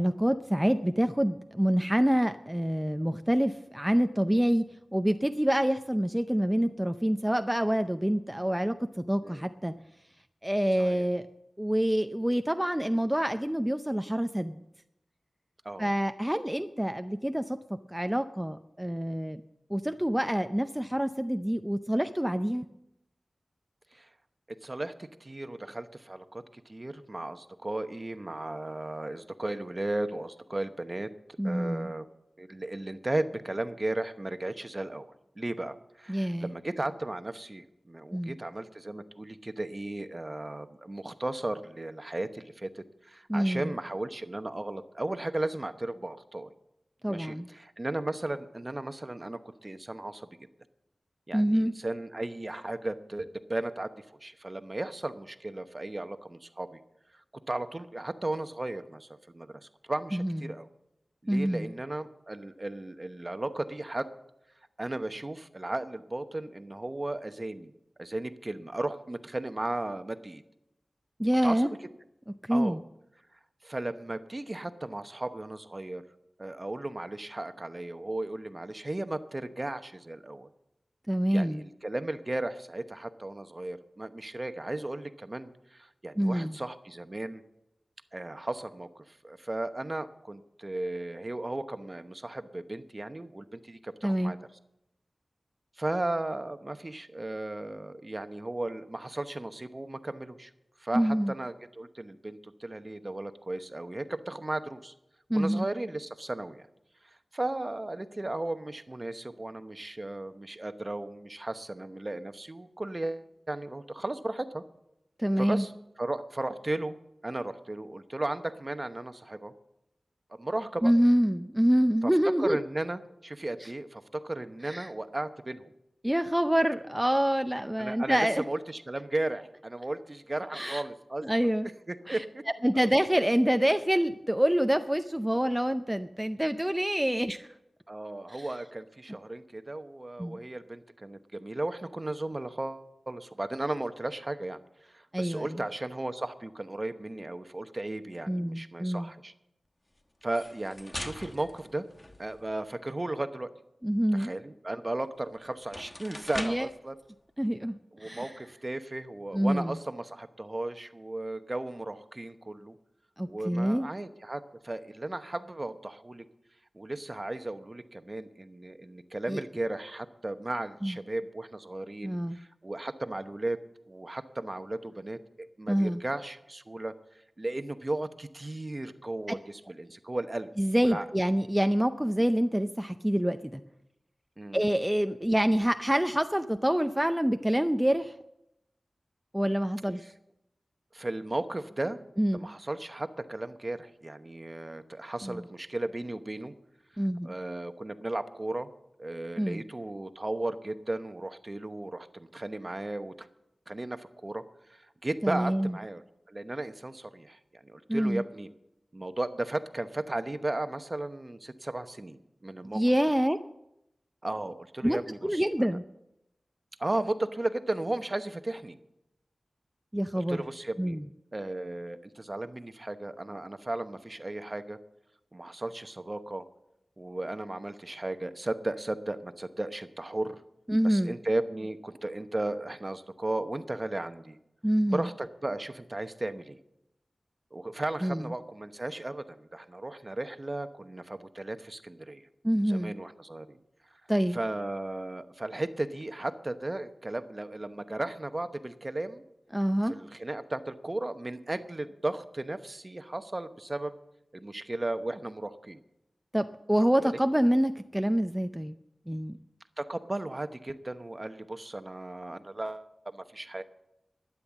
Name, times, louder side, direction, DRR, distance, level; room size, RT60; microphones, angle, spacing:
voice 1, 0.0-9.7 10.4-11.3 11.6-14.6 15.8-17.6 17.9-19.4 19.7-22.7 31.4-31.9 36.1-36.5 38.1-38.4 43.3-43.7 47.0-47.5 51.3-51.7 60.1-60.5 61.3-61.7 71.2-71.7 72.4-72.8 81.1-81.7 86.2-86.6 94.0-94.3 100.9-101.3 105.3-105.7 115.2-115.6 120.8-122.6 123.6-123.7 124.6-124.9 126.0-128.4 130.5-130.8 131.2-131.7 132.1-132.2 132.6-137.5 138.4-138.5 140.2-140.4 145.1-145.6 148.3-149.1 153.8-154.3 156.4-156.7 157.4-158.3 159.3-159.8 163.2-163.9 169.3-169.4 170.8-171.0 172.0-172.4 175.7-176.0 180.6-183.6 184.5-188.1 189.3-190.0 192.2-192.5 195.2-195.4 197.0-197.3 199.4-199.6 205.2-205.7 207.9-208.2 212.7-213.4 214.8-215.8 219.9-220.4 220.8-221.1 230.7-231.1 234.6-235.1 238.0-238.3 242.4-242.9 244.1-244.4 249.5-249.9 256.3-258.8 259.1-259.4, equal, 10° right, 8 dB, 0.5 m, -27 dB
voice 2, 15.6-15.9 23.9-24.1 24.6-31.1 31.4-32.1 32.4-35.1 35.4-46.5 47.1-50.3 51.3-53.9 54.2-56.8 57.5-59.1 59.3-60.7 61.2-64.1 64.8-67.7 68.0-70.4 71.4-71.7 72.5-72.8 73.6-76.0 76.4-80.5 81.3-87.4 88.1-94.4 95.8-100.5 100.8-104.9 105.3-106.6 107.3-114.6 115.4-115.7 116.0-116.9 117.2-119.5 120.3-120.9 122.0-125.7 127.8-131.5 131.9-132.4 132.7-132.9 137.9-149.3 150.2-151.8 152.2-153.5 154.1-156.9 157.9-162.7 163.3-166.2 166.7-173.6 173.9-176.9 177.4-180.5 180.8-181.1 184.4-184.6 190.9-192.0 192.3-196.5 197.2-198.7 199.0-203.3 203.7-204.4 204.7-206.0 206.3-208.5 208.9-212.8 214.2-215.8 216.8-218.8 220.1-221.0 221.3-224.8 225.3-226.4 227.0-230.4 230.8-234.4 234.9-236.6 237.5-242.3 242.6-243.6 244.3-249.2 249.9-253.9 254.3-255.8 257.0-257.1 259.8-263.6, right 2 dB, 35° right, 10 dB, 0.9 m, -35 dB
sound 1, 150.2-152.6 155.0-155.1 155.6-156.8, left 1 dB, 35° left, 1.1 m, -41 dB
12.5 x 9.9 x 7.3 m, 0.84 s
wide cardioid pair, 50°, 0 cm